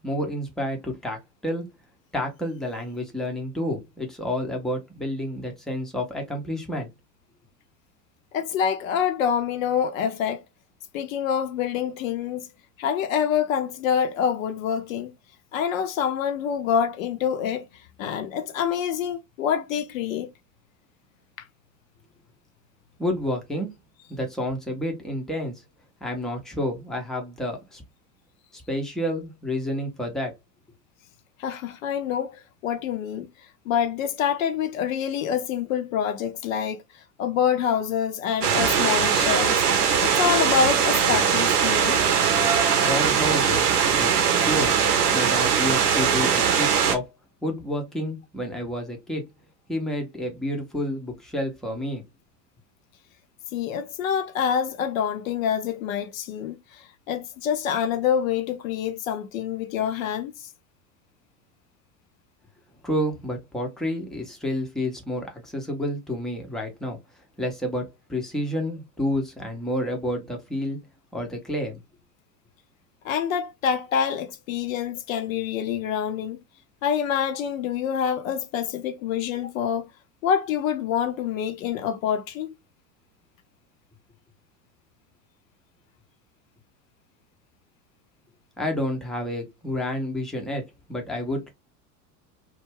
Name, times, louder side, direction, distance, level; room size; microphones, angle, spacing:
voice 1, 0.0-1.7 2.1-6.9 23.0-23.7 24.1-25.6 26.0-27.8 28.5-30.4 42.8-44.7 45.1-47.1 47.4-49.3 49.7-52.0 62.8-67.0 67.4-70.8 71.1-71.8 88.6-91.5, left 1 dB, ahead, 0.4 m, -29 dB
voice 2, 8.3-10.4 10.9-12.5 12.8-15.1 15.5-20.3 21.4-21.5 31.4-33.3 33.7-39.6 40.0-42.0 53.5-60.5 73.0-76.4 76.8-79.9 80.2-82.5, left 8 dB, 60° left, 0.5 m, -26 dB
sound 1, 38.4-47.0, right 7 dB, 75° right, 0.7 m, -21 dB
2.3 x 2.0 x 3.2 m
figure-of-eight pair, 75°, 48 cm